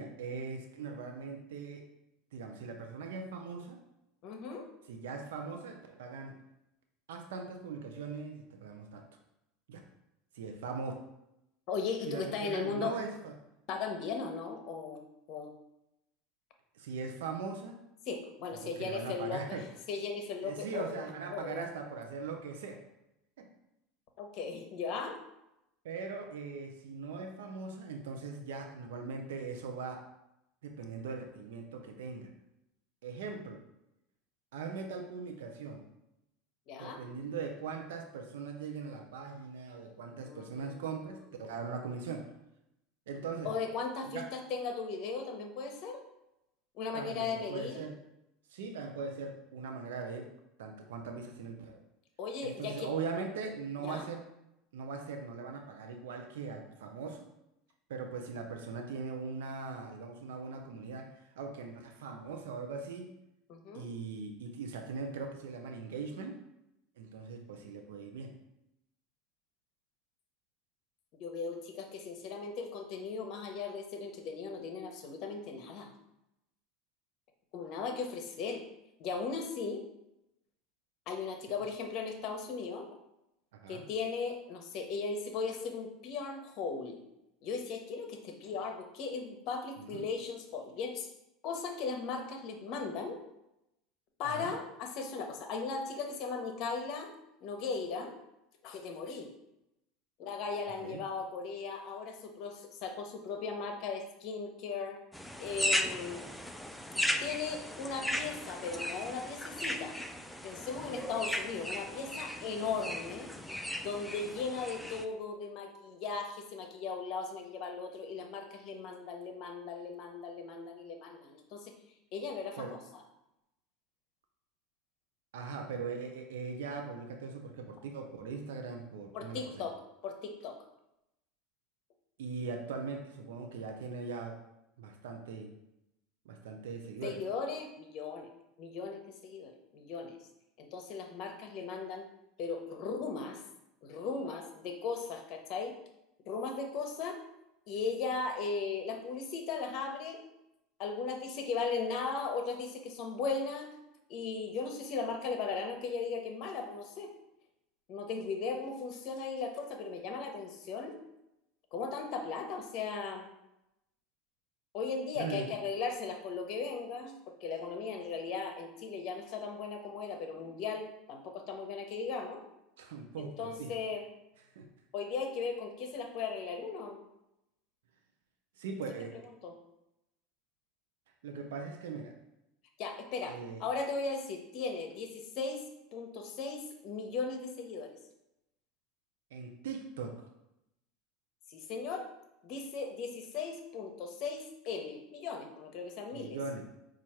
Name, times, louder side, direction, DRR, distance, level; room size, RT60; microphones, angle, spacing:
voice 1, 0.0-1.9 2.3-3.8 4.9-6.4 7.1-9.0 9.7-9.8 10.3-10.9 12.1-13.3 16.7-17.8 18.5-19.7 20.4-22.8 23.4-23.5 25.8-30.0 30.6-32.3 33.0-33.6 34.5-35.8 36.8-42.3 43.1-43.5 44.1-44.3 46.9-48.0 48.5-50.3 50.6-51.8 52.4-54.2 54.7-57.3 57.9-63.1 63.7-66.4 67.0-68.3 83.5-83.8 89.8-90.1 94.2-94.5 100.8-101.0 122.6-122.8 125.3-129.7 132.2-134.4 134.8-135.5 136.3-137.2 165.1-165.5 172.8-173.7 174.6-174.7 178.6-179.2 181.2-182.1 183.3-183.7 189.3-190.2 196.1-196.6, right 5 dB, 90° right, 4 dB, 0.5 m, -40 dB
voice 2, 4.2-4.7 11.7-12.9 13.7-15.0 15.3-15.5 18.1-19.6 19.9-21.7 24.2-25.2 36.7-37.0 40.1-40.8 43.4-46.0 46.8-47.8 52.2-52.9 53.8-54.1 63.5-63.9 71.2-75.9 77.5-78.6 79.0-79.8 81.1-82.9 83.7-87.0 87.4-91.1 91.4-93.2 94.2-97.1 97.4-98.1 98.6-99.3 100.2-105.0 105.4-106.2 107.2-110.0 110.4-113.3 113.8-121.7 122.1-122.8 129.1-129.8 130.0-130.6 137.0-138.3 138.6-140.2 140.6-142.1 142.4-143.4 143.8-145.7 146.3-147.2 147.7-150.2 150.8-153.7 154.1-157.1 157.9-161.0 161.7-163.3 164.7-172.4 173.2-174.0 174.9-177.0 179.4-179.5 182.8-185.6 185.9-188.0 191.5-192.1 192.4-196.4, left 5 dB, 55° left, 4 dB, 0.8 m, -37 dB
sound 1, 105.1-115.0, equal, ahead, 0.4 m, -37 dB
4.7 x 2.5 x 4.2 m, 0.86 s
supercardioid pair, 110°, 0 cm